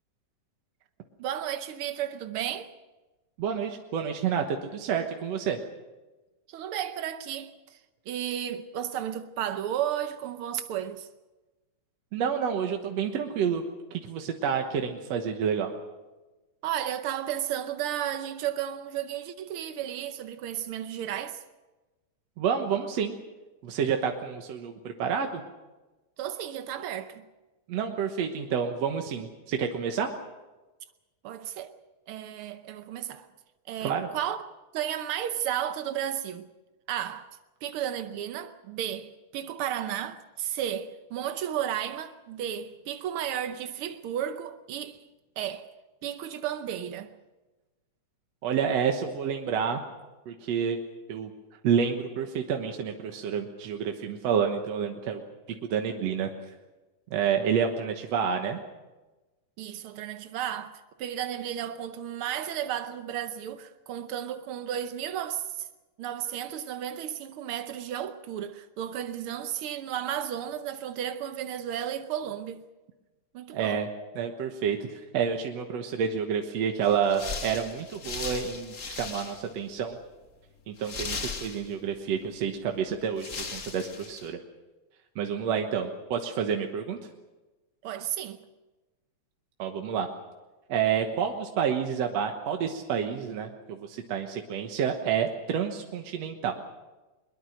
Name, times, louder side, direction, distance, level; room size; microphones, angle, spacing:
voice 1, 1.2-2.7 6.5-7.8 8.1-11.1 16.6-21.4 26.2-27.2 31.2-31.8 32.1-33.3 33.7-34.4 34.7-36.5 36.9-45.0 45.4-45.7 46.0-47.1 51.5-51.6 59.6-65.7 66.0-72.6 73.3-73.8 87.8-88.4, right 10 dB, 85° right, 1.2 m, -33 dB
voice 2, 3.4-5.6 12.1-13.6 13.9-15.7 22.4-23.1 23.6-25.4 27.7-30.1 33.8-34.1 48.4-49.8 50.3-50.8 51.1-51.3 51.6-55.2 55.7-56.3 57.1-58.6 73.5-73.9 74.2-80.0 80.7-84.4 85.2-87.0 89.6-90.1 90.7-96.5, right 7 dB, 60° right, 2.2 m, -29 dB
sound 1, 76.8-79.6 79.9-80.0 80.8-82.0 82.8-82.9 83.2-84.3, left 4 dB, 40° left, 1.2 m, -37 dB
22.0 x 22.0 x 6.4 m
omnidirectional pair, 3.6 m